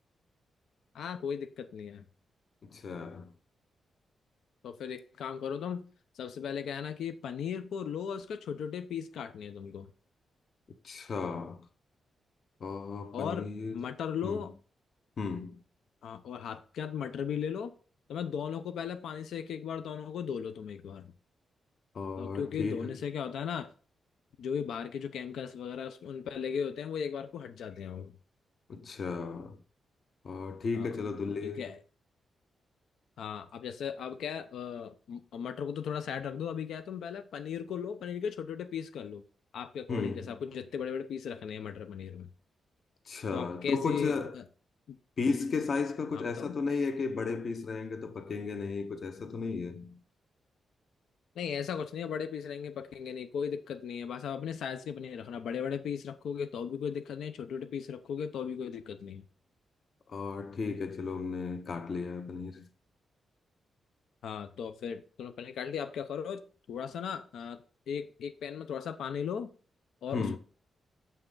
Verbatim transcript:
हाँ कोई दिक्कत नहीं है। अच्छा। तो फिर एक काम करो तुम, सबसे पहले क्या है ना कि पनीर को लो और उसके छोटे छोटे पीस काटने हैं तुमको। अच्छा। आ, और पनीर। मटर लो। हम्म। हम्म। हाँ और हाथ के हाथ मटर भी ले लो। तो मैं दोनों को पहले पानी से एक एक बार दोनों को धो लो तुम एक बार। तो और क्योंकि ठीक है। धोने से क्या होता है ना, जो भी बाहर के जो केमिकल्स वगैरह उसमें उन पर लगे होते हैं वो एक बार को हट जाते हैं वो। अच्छा। और ठीक है, हाँ चलो धुल लिए। क्योंकि हाँ अब जैसे अब क्या है, अ, म- मटर को तो थोड़ा साइड रख दो। अभी क्या है, तुम पहले पनीर को लो, पनीर के छोटे छोटे पीस कर लो आपके अकॉर्डिंग, जैसे हम्म। आपको जितने बड़े बड़े पीस रखने हैं मटर पनीर में। अच्छा। तो आप तो कैसे कुछ अ, पीस के साइज का कुछ हाँ ऐसा बताओ। तो नहीं है कि बड़े पीस रहेंगे तो पकेंगे नहीं, कुछ ऐसा तो नहीं है? नहीं ऐसा कुछ नहीं है, बड़े पीस रहेंगे पकेंगे नहीं, कोई दिक्कत नहीं है। बस आप अपने साइज के पनीर रखना, बड़े बड़े पीस रखोगे तो भी कोई दिक्कत नहीं, छोटे छोटे पीस रखोगे तो भी कोई दिक्कत नहीं है। और ठीक है, चलो हमने काट लिया है पनीर। हाँ तो फिर तुमने पनीर काट लिया, आप क्या करो, थोड़ा सा ना अ, एक एक पैन में थोड़ा सा पानी लो और उस हम्म।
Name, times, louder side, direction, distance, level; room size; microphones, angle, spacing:
voice 1, 0.9-2.0 4.6-5.8 6.1-9.9 13.1-13.5 13.7-14.5 16.0-17.7 18.1-21.1 22.2-23.7 24.4-28.1 30.7-30.9 31.4-31.8 33.2-39.2 39.5-42.3 43.3-44.4 44.9-45.0 46.1-46.6 51.4-59.2 64.2-66.4 66.7-69.5 70.0-70.4, left 7 dB, 90° left, 0.7 m, -37 dB
voice 2, 2.6-3.3 10.8-11.7 12.6-13.8 14.2-14.4 15.2-15.6 21.9-23.0 28.7-29.6 30.2-31.7 39.9-40.4 43.1-44.3 45.2-50.0 60.1-62.7 70.1-70.4, left 4 dB, 45° left, 0.8 m, -34 dB
7.4 x 5.7 x 3.9 m
wide cardioid pair, 165°, 0 cm